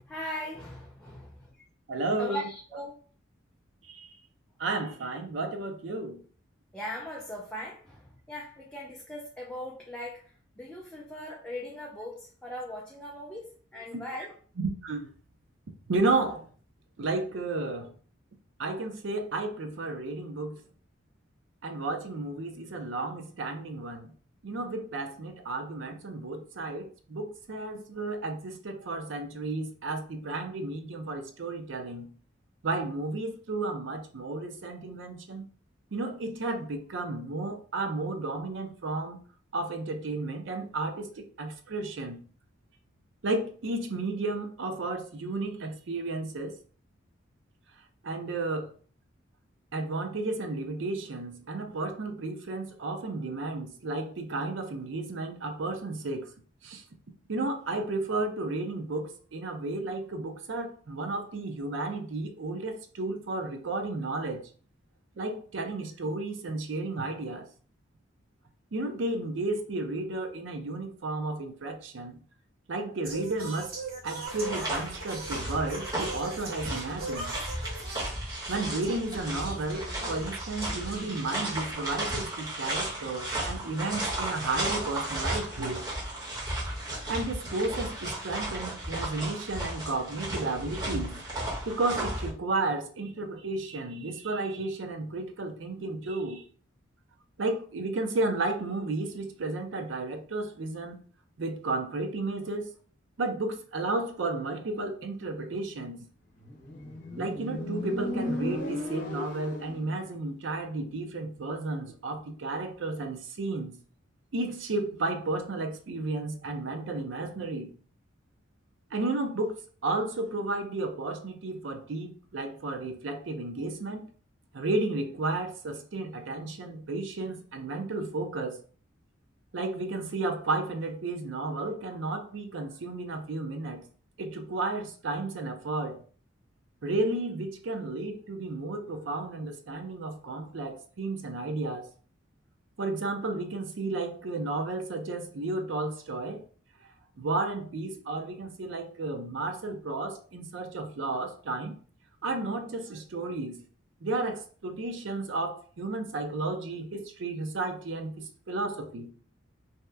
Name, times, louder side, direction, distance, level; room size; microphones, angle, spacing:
voice 1, 0.0-1.2 2.2-3.0 6.7-14.4, equal, 5° left, 0.4 m, -39 dB
voice 2, 1.9-2.5 3.8-4.2 4.6-6.2 13.9-14.0 14.6-15.1 15.9-16.5 17.0-17.9 18.6-20.6 21.6-24.1 24.4-32.1 32.6-35.4 35.9-39.2 39.5-42.2 43.2-46.6 48.0-48.7 49.7-56.3 56.6-56.8 57.3-64.5 65.2-67.5 68.7-72.2 72.7-73.7 74.0-77.3 78.5-85.9 87.1-91.2 91.6-96.4 97.4-101.0 101.4-102.7 103.2-106.0 107.2-113.8 114.3-117.7 118.9-124.1 124.5-128.6 129.5-133.8 134.2-136.0 136.8-141.9 142.8-146.4 147.2-151.8 152.2-153.6 154.0-159.1, right 2 dB, 70° right, 0.5 m, -33 dB
Singing, 73.0-81.7, right 2 dB, 50° right, 0.9 m, -41 dB
sound 1, 74.3-92.3, right 1 dB, 20° right, 1.1 m, -34 dB
Motorcycle, 106.4-109.9, left 1 dB, 45° left, 0.8 m, -35 dB
2.8 x 2.2 x 3.2 m
head